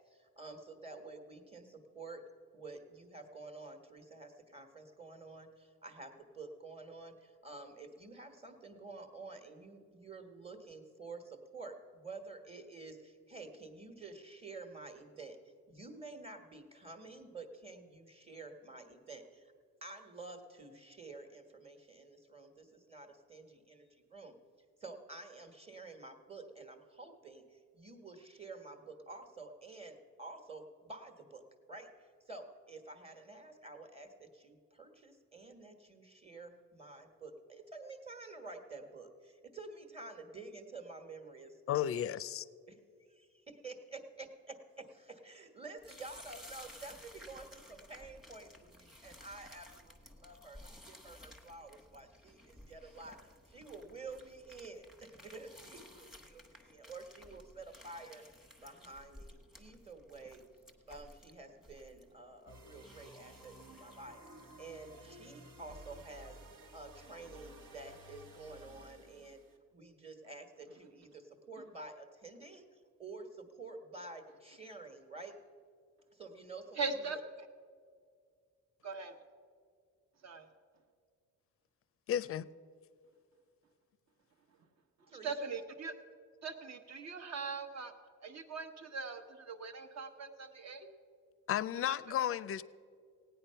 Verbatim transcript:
Um, so that way we can support what you have going on. Teresa has the conference going on. I have the book going on. Um, if you have something going on and you, you're looking for support, whether it is, hey, can you just share my event? You may not be coming, but can you share my event? I love to share information in this room. This is not a stingy energy room. So I am sharing my book, and I'm hoping you will share my book also, and also buy the book, right? So if I had an ask, I would ask that you purchase and that you share my book. It took me time to write that book. It took me time to dig into my memories. Oh, yes. Listen, y'all don't know, Stephanie be going through some pain points, and I absolutely love her. Give her her flowers while she is yet alive. She will will me in. She will will me in. Or she will set a fire behind me. Either way, um, she has been uh, a real great asset in my life. And she also has uh, training that is going on, and we just ask that you either support by attending or support by sharing, right? So if you know someone... Hey, Steph- Go ahead. Sorry. Yes, ma'am. Stephanie, do you Stephanie, do you have? Uh, are you going to the to the wedding conference on the eighth? I'm not going this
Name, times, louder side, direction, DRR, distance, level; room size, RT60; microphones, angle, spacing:
voice 1, 0.1-2.2 2.5-15.4 15.7-19.5 19.8-24.3 24.8-31.4 31.7-42.1 42.7-58.2 58.6-60.4 60.9-64.2 64.6-66.4 66.7-69.4 69.7-75.3 76.1-77.1 85.1-85.3, right 3 dB, 20° right, 5 dB, 1.3 m, -50 dB
voice 2, 41.7-42.5 82.1-82.5 91.5-92.6, left 11 dB, 45° left, 18 dB, 0.4 m, -33 dB
sound 1, 45.8-64.5, left 1 dB, ahead, 1.1 m, -57 dB
sound 2, 62.5-69.6, right 1 dB, 85° right, 1.6 m, -55 dB
voice 3, 76.8-77.2 78.8-79.1 80.2-80.5 85.2-85.9 86.4-87.9 88.2-90.9, right 4 dB, 50° right, 8 dB, 1.2 m, -40 dB
17.0 x 9.4 x 5.6 m, 2.1 s
cardioid pair, 135°, 33 cm